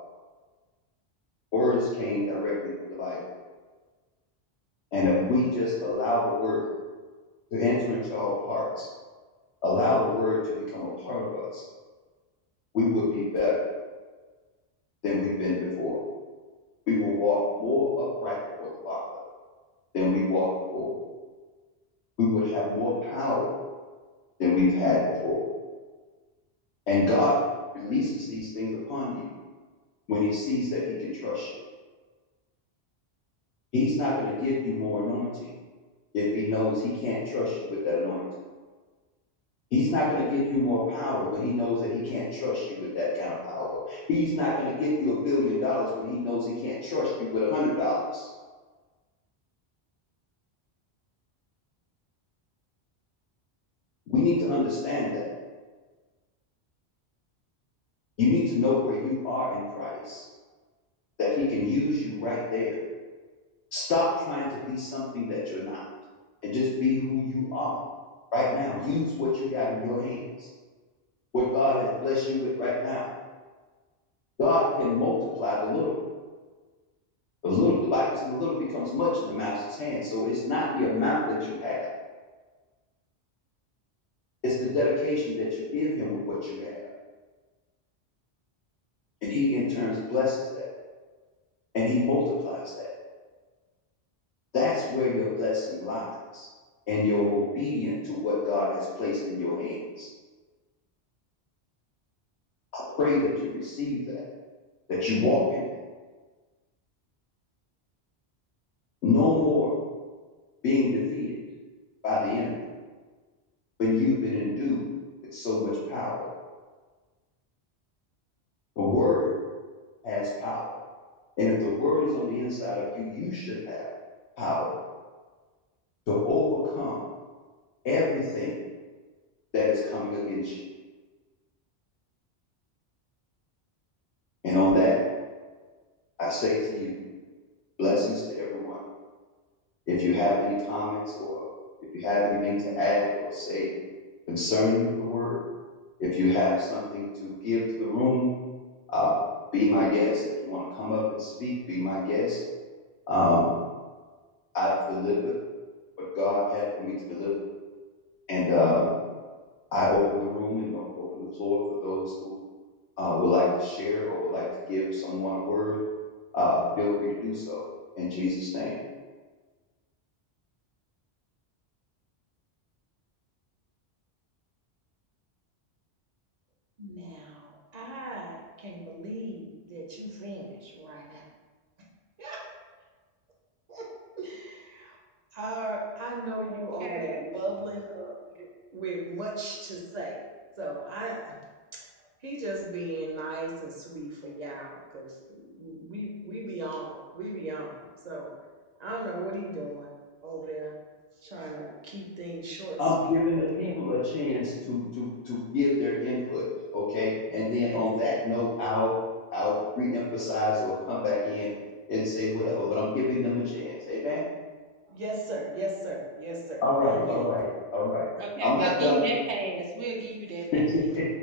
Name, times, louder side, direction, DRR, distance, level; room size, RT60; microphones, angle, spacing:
voice 1, 1.5-3.2 4.9-6.7 7.5-8.9 9.6-11.6 12.7-13.6 15.0-16.0 16.9-19.0 19.9-20.9 22.2-23.5 24.4-25.4 26.9-27.4 27.7-29.3 30.1-31.5 33.7-35.5 36.1-38.2 39.7-48.3 54.1-55.3 58.2-60.2 61.2-62.8 63.7-65.8 66.4-67.8 68.3-70.5 71.3-73.0 74.4-75.9 77.4-81.9 84.4-86.8 89.2-90.7 91.7-92.9 94.5-96.5 96.9-100.1 102.7-104.2 104.9-105.6 109.0-109.7 110.6-111.4 112.0-112.5 113.8-114.9 115.3-116.3 118.8-119.3 120.0-120.7 121.4-123.8 124.4-124.6 126.1-127.0 127.8-128.5 129.5-130.6 134.4-135.0 136.2-136.9 137.8-138.8 139.9-141.4 141.9-143.7 144.3-145.4 146.0-148.3 148.9-149.1 149.5-152.4 153.1-153.5 154.5-155.3 156.1-157.3 158.3-158.9 159.7-162.4 163.0-165.8 166.3-167.6 168.0-168.7 202.8-206.4 206.7-208.9 209.3-211.5 211.9-214.2 216.6-217.4 217.7-218.1 218.4-219.1 220.5-221.0, left 2 dB, 80° left, -8 dB, 1.0 m, -27 dB
voice 2, 176.8-181.3 182.2-182.5 183.7-183.9 184.2-185.0 185.3-190.2 190.6-191.4 192.2-198.3 198.8-199.9 200.2-200.7 201.2-203.8 207.3-207.4 207.7-208.1 214.9-217.3, right 1 dB, 50° right, -2 dB, 0.6 m, -37 dB
voice 3, 186.5-187.4 218.2-220.7, right 3 dB, 90° right, 1 dB, 0.9 m, -33 dB
3.9 x 2.2 x 3.0 m, 1.4 s
omnidirectional pair, 1.1 m